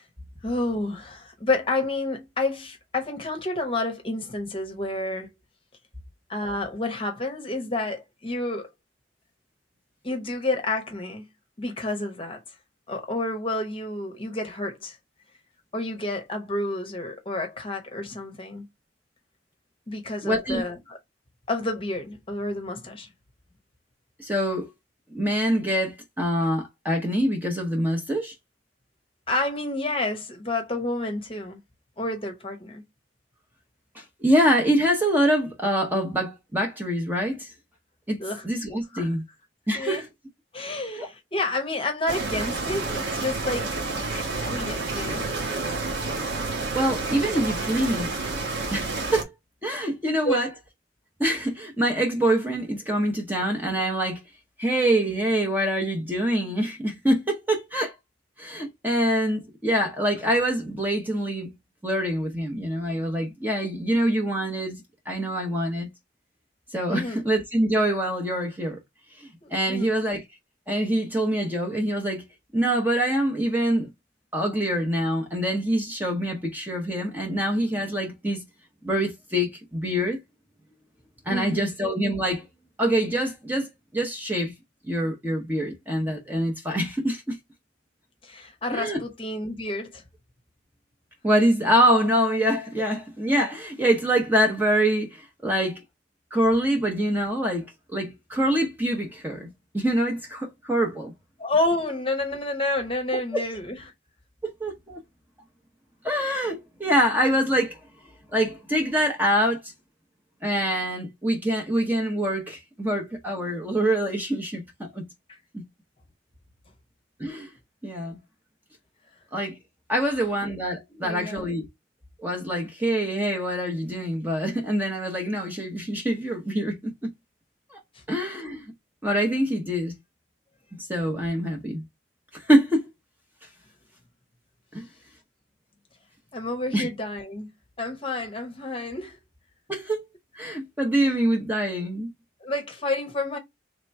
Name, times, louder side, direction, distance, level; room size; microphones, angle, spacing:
voice 1, 0.4-5.3 6.3-8.7 10.0-11.3 11.6-12.4 12.9-15.0 15.7-18.7 19.9-21.0 21.5-23.1 29.3-31.6 32.0-32.8 38.2-38.5 38.9-39.1 39.7-40.0 40.5-43.7 44.1-45.3 50.2-50.5 66.9-67.2 69.4-69.9 81.3-81.7 88.2-90.0 101.4-103.8 119.9-120.1 120.9-121.4 136.3-137.5 137.8-139.2 142.4-143.4, left 2 dB, 25° left, 0.9 m, -29 dB
voice 2, 20.2-20.6 24.2-24.7 25.1-28.3 33.9-37.5 38.1-38.2 38.4-39.2 39.7-40.1 41.0-41.1 46.5-48.1 48.7-49.3 49.6-50.5 51.2-54.2 54.6-57.9 58.4-61.5 61.8-64.8 65.1-65.9 66.7-68.8 69.2-70.2 70.7-72.2 72.5-73.9 74.3-78.4 78.8-80.2 81.3-82.5 82.8-84.5 84.8-87.4 88.7-89.0 91.2-95.8 96.3-101.1 103.3-103.4 104.4-105.0 106.0-107.8 108.3-109.7 110.4-115.1 115.5-115.6 117.2-117.5 117.8-118.2 119.3-119.6 119.9-121.7 122.2-127.1 127.7-127.8 128.1-128.6 129.0-129.9 130.8-131.8 132.3-132.9 134.7-134.9 136.7-136.9 139.7-140.0 140.4-142.1, right 1 dB, 10° right, 0.8 m, -25 dB
sound 1, 42.1-49.2, right 3 dB, 65° right, 1.2 m, -29 dB
3.3 x 2.9 x 4.5 m
head